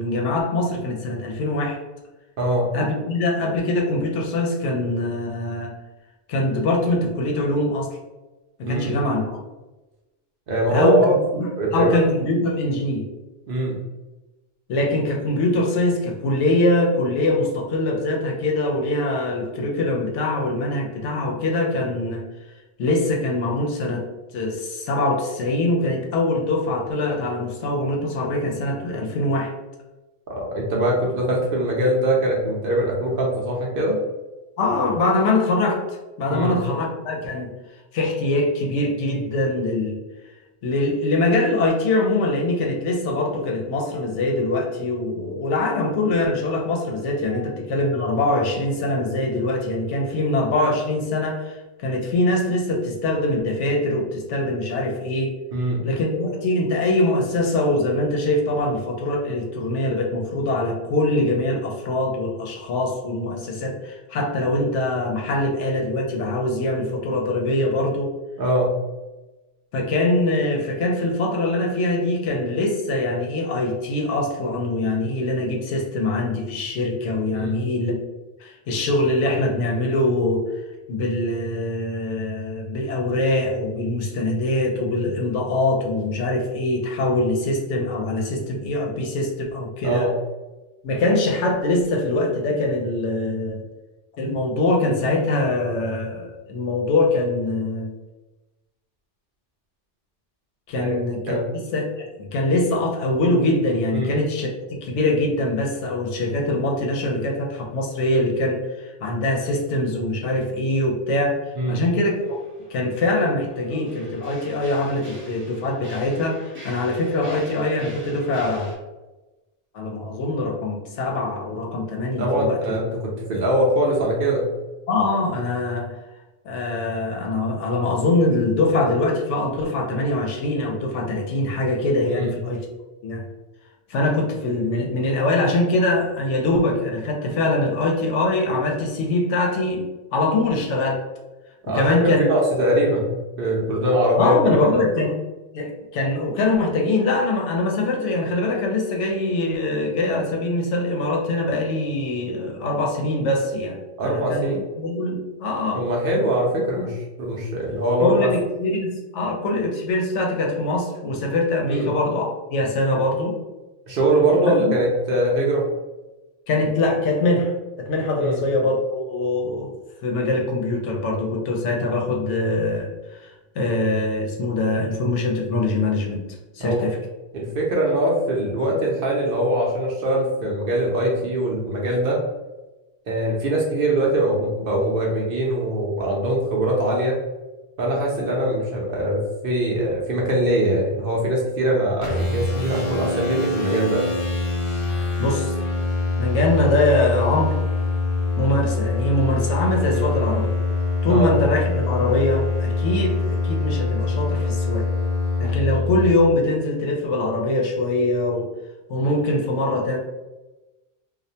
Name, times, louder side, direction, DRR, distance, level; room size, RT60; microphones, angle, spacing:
voice 1, 0.0-1.8 2.7-5.7 6.3-8.0 8.6-9.2 10.7-11.0 11.3-13.0 14.7-22.2 22.8-24.1 24.3-29.5 34.6-35.8 36.2-37.5 37.9-40.0 40.6-55.4 55.8-68.1 69.7-77.9 78.4-80.4 80.9-90.1 90.8-93.6 94.2-97.9 100.7-101.3 101.7-111.4 111.7-112.4 112.7-118.7 119.7-122.8 124.9-125.9 126.4-132.7 133.0-133.3 133.9-141.0 141.7-142.3 144.2-145.2 145.5-155.8 156.5-156.8 158.0-163.4 166.5-167.5 167.8-169.7 170.0-176.2 176.5-177.0 195.0-195.6 196.2-197.6 198.4-200.5 201.0-204.9 205.4-208.5 208.9-210.0, left 2 dB, 85° left, 0 dB, 0.9 m, -23 dB
voice 2, 2.4-2.7 8.6-9.0 10.5-11.2 11.6-12.1 13.5-13.8 30.3-34.0 36.3-36.6 47.3-47.4 55.5-55.8 68.4-68.7 77.3-77.6 89.8-90.2 100.8-101.0 101.3-101.4 103.9-104.1 111.5-111.8 122.2-124.5 132.1-132.3 141.7-144.4 154.0-154.6 155.7-156.9 157.2-158.2 161.7-161.9 163.9-165.6 168.2-168.4 176.6-176.8 177.3-182.2 183.1-187.1 187.8-194.0 199.9-200.1 201.1-201.3, right 1 dB, 60° right, -2 dB, 0.7 m, -22 dB
sound 1, 112.0-118.8, right 1 dB, 15° right, 0.5 m, -42 dB
sound 2, 192.0-206.1, left 3 dB, 35° left, 0.6 m, -24 dB
2.4 x 2.1 x 2.6 m, 1.1 s
omnidirectional pair, 1.2 m